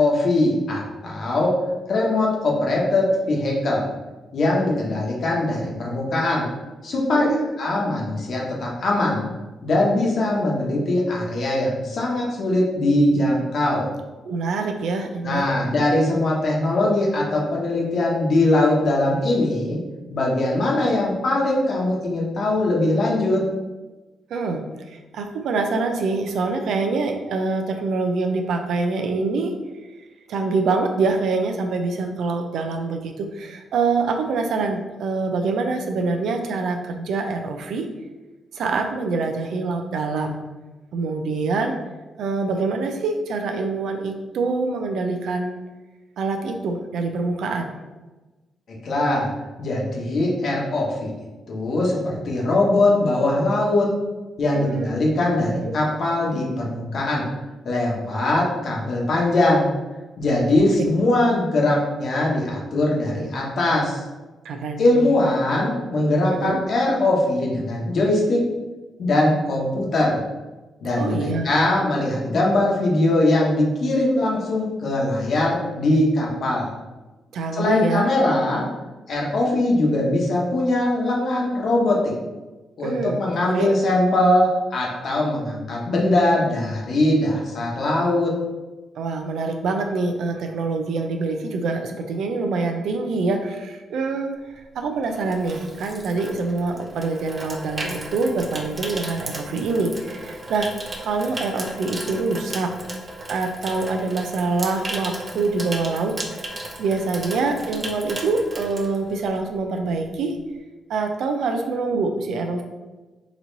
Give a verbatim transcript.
O V atau remote operated vehicle yang dikendalikan dari permukaan supaya manusia tetap aman dan bisa meneliti area yang sangat sulit dijangkau. Menarik ya ini. Nah, dari semua teknologi atau penelitian di laut dalam ini, bagian mana yang paling kamu ingin tahu lebih lanjut? Hmm, aku penasaran sih, soalnya kayaknya, eee, teknologi yang dipakainya ini canggih banget ya kayaknya sampai bisa ke laut dalam begitu. Eee, aku penasaran, eee, bagaimana sebenarnya cara kerja R O V saat menjelajahi laut dalam? Kemudian, eee, bagaimana sih cara ilmuwan itu mengendalikan alat itu dari permukaan? Baiklah, jadi R O V itu seperti robot bawah laut yang dikendalikan dari kapal di permukaan lewat kabel panjang. Jadi Oke, semua geraknya diatur dari atas. keren sih. Ilmuwan menggerakkan Mhm. R O V dengan joystick dan komputer. Dan Oh iya? mereka melihat gambar video yang dikirim langsung ke layar di kapal. Canggih Selain ya. kamera, R O V juga bisa punya lengan robotik untuk Mmm, oke. mengambil sampel atau mengangkat benda dari dasar laut. Wah, menarik banget nih, eee, teknologi yang dimiliki juga sepertinya ini lumayan tinggi ya. Mmm, aku penasaran nih, kan tadi semua penelitian laut dalam itu bergantung dengan R O V ini. Nah, kalau R O V itu rusak atau ada masalah waktu di bawah laut, biasanya ilmuwan itu, eee, bisa langsung memperbaiki atau harus menunggu si R O V?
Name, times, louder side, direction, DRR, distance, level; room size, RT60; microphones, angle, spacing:
voice 1, 0.0-1.5 1.9-3.8 4.3-6.5 6.8-7.3 7.6-9.3 9.6-13.9 15.2-19.8 20.1-23.4 48.7-49.3 49.6-51.1 51.5-53.9 54.4-57.2 57.6-59.7 60.2-64.0 64.8-68.4 69.0-70.2 70.8-76.7 77.5-78.7 79.1-82.1 82.8-88.3, left 2 dB, 60° left, -3 dB, 1.2 m, -21 dB
voice 2, 7.1-7.5 14.2-15.5 24.3-29.6 30.3-37.9 38.5-40.4 40.9-41.8 42.2-45.6 46.2-47.7 54.5-54.9 55.5-55.7 60.6-60.7 64.4-65.1 66.3-66.6 71.0-71.5 77.3-78.1 82.8-83.2 83.5-83.7 89.0-94.4 94.8-102.7 103.3-106.2 106.8-110.4 110.9-112.6, right 3 dB, 80° right, 4 dB, 0.5 m, -25 dB
Water tap faucet / Sink (filling or washing), 94.5-109.6 109.8-110.1, right 1 dB, 35° right, 0.7 m, -35 dB
4.1 x 3.0 x 3.9 m, 1.2 s
cardioid pair, 85°, 0 cm